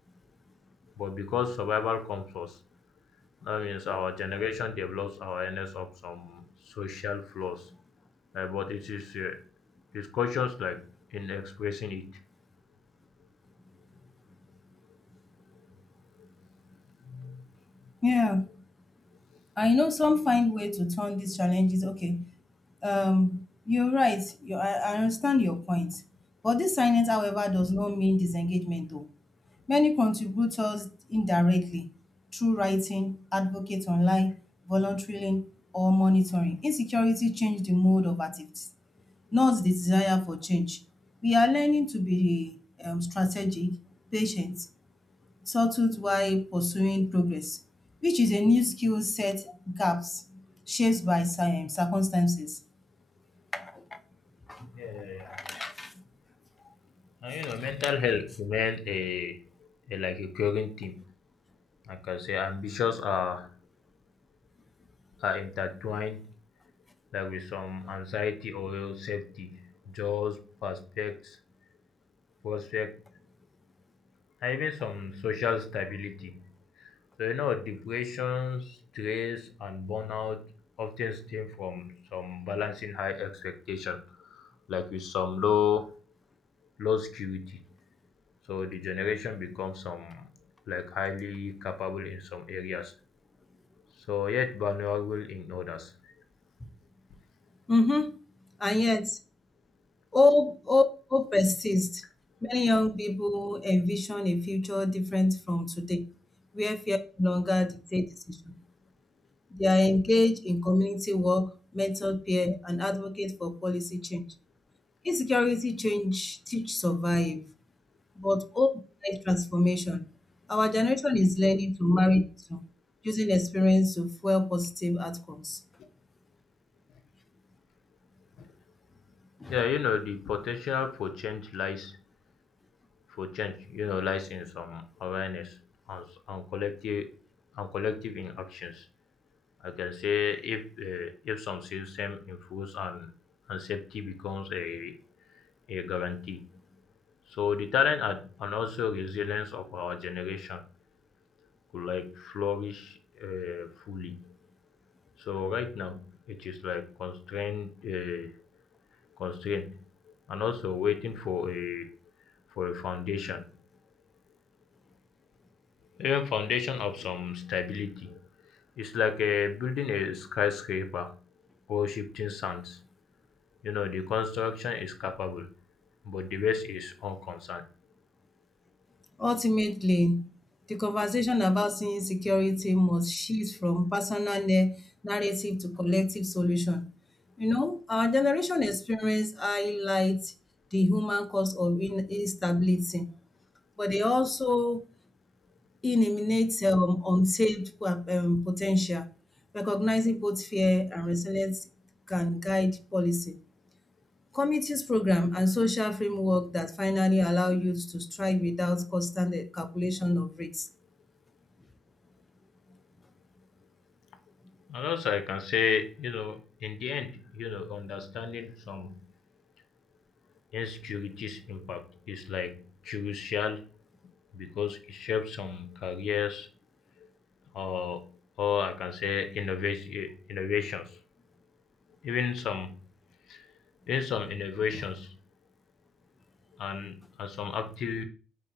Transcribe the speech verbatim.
But because survival comes first, that means our generation develops awareness of some social flaws. Uh, but it is uh, discussions like in expressing it. Yeah, I know some find way to turn these challenges. Okay, um, you're right. You, I, I understand your point. But this silence, however, does not mean disengagement, though. Many contributors indirectly through writing, advocate online, volunteering, or monitoring. Insecurity changed the mode of activities, not the desire for change. We are learning to be um, strategic, patient, subtle while pursuing progress, which is a new skill set gaps shaped by cir- circumstances. Yeah, yeah, yeah. And you know, mental health remains a, a like a current theme. Like I say, ambitions are are intertwined like with some anxiety or safety, joys, prospects, prospect, and even some social stability. So you know, depression, stress, and burnout often stem from some balancing high expectation, like with some low low security. So the generation becomes some like highly capable in some areas, so yet vulnerable in others. Mm-hmm. And yet, hope, hope, hope persists. Many young people envision a future different from today, where fear no longer dictates decision. They are engaged in community work, mentor peer, and advocate for policy change. Insecurity change teach survive, but hope drives transformation. Our generation is learning to marry the two, using experience to fuel positive outcomes. Yeah, you know, the potential for change lies for change, you know, lies in some awareness and, and collective and collective in actions. I can say if uh, if some system improves and, and safety becomes a a guarantee. So the talent and, and also resilience of our generation could like flourish uh, fully. So right now it is like constrained, uh, constrained, and also waiting for a for a foundation, even foundation of some stability. It's like a building a skyscraper or shifting sands. You know the construction is capable, but the base is unconcerned. Ultimately, the conversation about insecurity must shift from personal na- narrative to collective solution. You know, our generation experience highlights the human cost of in- instability, but they also eliminate um, untapped um, potential. Recognizing both fear and resilience can guide policy. Communities program and social framework that finally allow youth to strive without constant eh, calculation of risks. And also I can say, you know, in the end, you know, understanding some insecurities impact is like crucial because it shapes some careers or or I can say innovation innovations. Even some even some innovations and, and some active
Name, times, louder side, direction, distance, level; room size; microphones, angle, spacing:
voice 1, 1.0-2.6 3.4-7.7 8.3-9.4 9.9-12.2 17.1-17.4 54.7-55.4 57.2-59.4 59.9-61.0 61.9-63.5 65.2-66.3 67.1-69.6 69.9-71.4 72.4-73.0 74.4-76.4 77.2-80.5 80.8-85.9 86.8-87.6 88.5-90.4 90.7-92.9 94.1-95.9 129.5-132.0 133.2-135.6 135.9-137.1 137.5-138.9 139.6-143.1 143.5-145.0 145.7-146.5 147.3-150.6 151.7-154.3 155.2-158.4 159.2-159.8 160.3-161.9 162.6-163.5 166.0-168.2 168.8-171.2 171.7-172.8 173.6-175.5 176.0-177.6 214.7-219.0 220.5-223.6 224.3-226.5 227.5-231.0 232.0-232.8 233.3-233.5 233.9-235.2 236.6-238.0, left 7 dB, 75° left, 0.6 m, -32 dB
voice 2, 18.0-18.5 19.6-22.2 22.8-26.0 26.4-29.0 29.7-31.8 32.3-34.3 34.7-35.4 35.7-38.7 39.3-40.8 41.2-43.8 44.1-44.7 45.5-47.6 48.0-50.4 50.7-52.6 53.5-53.8 54.5-54.7 55.2-55.9 57.6-57.7 97.7-98.2 98.6-99.2 100.1-100.8 101.1-102.0 102.4-106.1 106.5-108.4 109.5-114.2 115.0-117.4 118.2-120.0 120.5-122.2 122.5-122.6 123.0-125.6 129.4-129.6 179.2-180.2 180.7-184.7 185.0-186.9 187.4-190.3 190.7-193.1 193.8-194.9 195.8-199.1 199.5-201.6 202.1-203.3 204.3-210.7, left 2 dB, 20° left, 0.5 m, -26 dB
4.9 x 3.8 x 2.9 m
cardioid pair, 90°, 0 cm